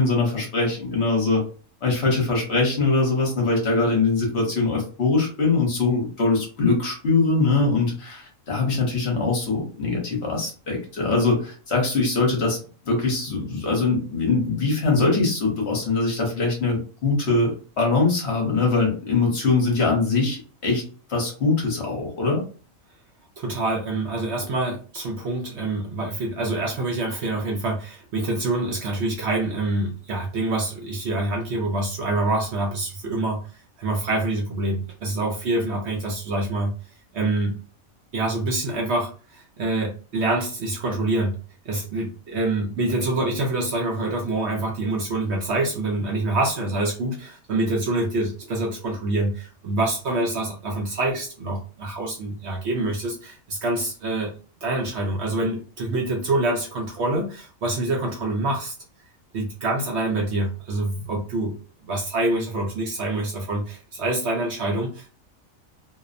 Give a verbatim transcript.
sondern Versprechen, genau so. Mache ich falsche Versprechen oder so was, ne, weil ich da grade in den Situationen euphorisch bin und so dolles Glück spüre, ne? Und da habe ich natürlich dann auch so negative Aspekte. Also, sagst du, ich sollte das wirklich so also, inwiefern sollte ich's so drosseln, dass ich da vielleicht 'ne gute Balance habe, ne? Weil Emotionen sind ja an sich echt was Gutes auch, oder? Total. Ähm, also erstmal zum Punkt, ähm, bei viel also erstmal würde ich empfehlen auf jeden Fall, Meditation ist natürlich kein, ähm, ja, Ding, was ich dir an die Hand gebe, was du einmal machst und dann bist du für immer einmal frei von diesem Problem. Es ist auch viel davon abhängig, dass du, sage ich mal, ähm, ja, so ein bisschen einfach, äh, lernst, dich zu kontrollieren. Es ähm, Meditation sorgt nicht dafür, dass du, sage ich mal, von heute auf morgen einfach die Emotionen nicht mehr zeigst und dann nicht mehr hast und dann ist alles gut, sondern Meditation hilft dir, es besser zu kontrollieren. Und was du am Ende des Tages davon zeigst und auch nach außen, ja, geben möchtest, ist ganz, äh, deine Entscheidung. Also, wenn durch Meditation lernst du Kontrolle. Was du mit dieser Kontrolle machst, liegt ganz allein bei dir. Also, ob du was zeigen möchtest davon, ob du nichts zeigen möchtest davon, ist alles deine Entscheidung.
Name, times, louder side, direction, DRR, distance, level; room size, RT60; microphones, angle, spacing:
voice 1, 0.0-1.4 1.8-12.6 12.9-20.8 21.1-22.4, left 3 dB, 55° left, 0 dB, 1.1 m, -22 dB
voice 2, 23.4-33.4 33.8-36.7 37.1-37.6 38.1-41.4 41.6-54.3 54.6-58.7 59.3-61.6 61.9-65.1, right 2 dB, 65° right, 0 dB, 0.8 m, -26 dB
2.6 x 2.0 x 2.4 m, 0.37 s
omnidirectional pair, 1.5 m